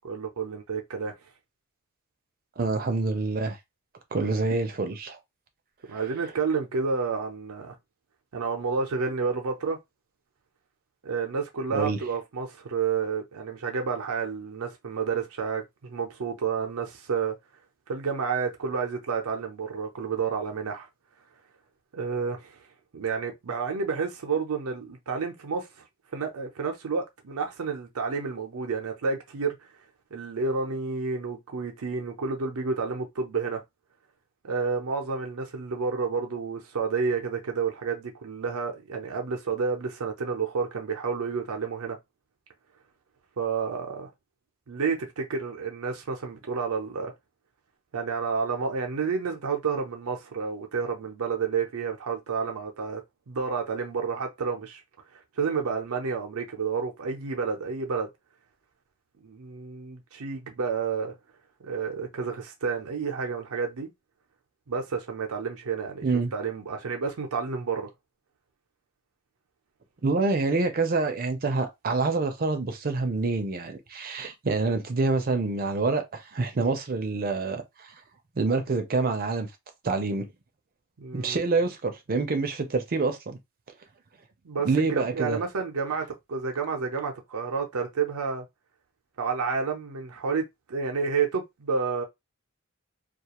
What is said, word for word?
كله فل. انت ايه الكلام؟ أنا الحمد لله، كله زي الفل. طب عايزين نتكلم كده عن، انا هو الموضوع شغلني بقاله فترة. آه، الناس كلها قولي. بتبقى في مصر، آه، يعني مش عاجبها الحال. الناس في المدارس مش عاج... مش مبسوطة. الناس آه، في الجامعات كله عايز يطلع يتعلم بره، كله بيدور على منح. آه، يعني مع اني بحس برضو ان التعليم في مصر في, ن... في نفس الوقت من احسن التعليم الموجود. يعني هتلاقي كتير الايرانيين والكويتيين وكل دول بيجوا يتعلموا الطب هنا. آه، معظم الناس اللي بره برضو السعودية كده كده والحاجات دي كلها، يعني قبل السعودية قبل السنتين الأخر كان بيحاولوا يجوا يتعلموا هنا. ف ليه تفتكر الناس مثلا بتقول على ال... يعني على على ما... يعني ليه الناس بتحاول تهرب من مصر أو تهرب من البلد اللي هي فيها، بتحاول تتعلم على تع- تدور على تعليم بره، حتى لو مش مش لازم يبقى ألمانيا أو أمريكا، بيدوروا في أي بلد أي بلد. مم، تشيك بقى، آه، كازاخستان، أي حاجة من الحاجات دي، بس عشان ما يتعلمش هنا، يعني يشوف امم تعليم عشان يبقى اسمه متعلم بره. والله هي ليها كذا، يعني انت ه... على حسب تختار تبص لها منين يعني. يعني انا ابتديها مثلا من على الورق. احنا مصر ال- المركز الكام على العالم في التعليم. شيء مم، لا يذكر، ده يمكن مش في الترتيب اصلا. بس ليه الجم... بقى يعني كده؟ مثلا جامعة الق- زي جامعة زي جامعة القاهرة ترتيبها على العالم من حوالي، يعني هي توب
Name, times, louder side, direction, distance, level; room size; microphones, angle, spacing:
voice 1, 0.0-1.1 5.9-7.7 8.3-9.8 11.0-17.3 17.9-20.9 21.9-22.6 22.9-25.7 26.1-29.6 30.1-33.6 34.4-42.0 43.4-44.1 44.7-47.1 47.9-53.0 53.3-54.8 55.1-58.1 59.2-61.1 61.6-63.9 64.7-66.1 66.3-67.9 81.0-81.4 84.4-88.4 89.2-92.0, right 5 dB, 90° right, 0.6 m, -30 dB
voice 2, 2.6-3.6 4.1-5.2 5.9-6.0 11.7-12.0 66.0-66.3 70.0-77.9 78.4-79.5 79.8-80.3 81.1-83.4 84.6-85.4, right 3 dB, 40° right, 0.5 m, -27 dB
2.3 x 2.3 x 2.9 m
head